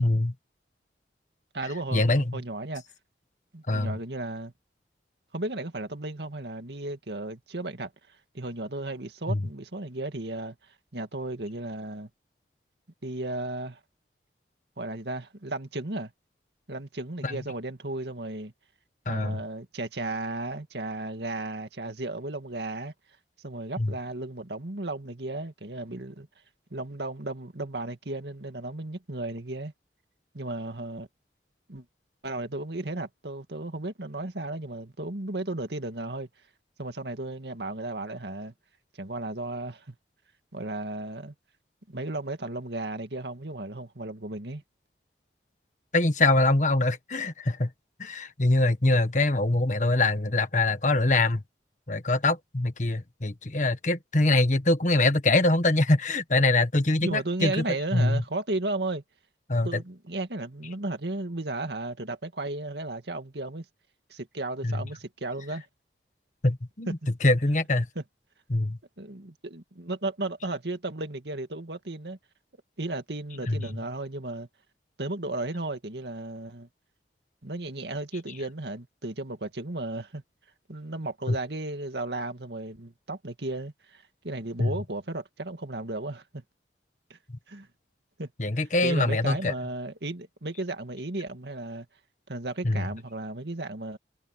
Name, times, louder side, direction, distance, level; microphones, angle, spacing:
voice 1, 0.0-0.3 1.9-2.2 3.7-3.9 9.3-9.4 17.2-17.3 19.1-19.4 23.8-23.9 45.9-47.7 48.0-51.4 51.9-57.6 57.9-58.2 59.5-59.7 64.6-64.8 66.4-67.9 68.5-68.8 73.5-73.6 81.3-81.4 84.6-84.7 88.4-89.5 92.6-92.8, left 2 dB, 45° left, 1.5 m, -24 dB
voice 2, 1.5-2.8 3.5-4.5 5.3-10.6 10.9-12.1 13.0-13.8 14.8-16.1 16.7-18.5 19.1-22.9 23.4-26.3 26.7-29.7 30.3-31.1 31.7-31.8 32.2-36.3 36.8-38.5 39.0-40.0 40.5-41.3 41.9-44.6 57.0-59.0 59.6-63.7 64.1-65.6 66.9-67.1 68.0-68.1 69.0-72.2 72.8-74.5 75.0-76.7 77.4-80.2 80.7-86.4 87.1-87.2 87.5-87.7 88.2-88.3 88.6-91.9 92.3-94.0, right 2 dB, 70° right, 2.1 m, -34 dB
head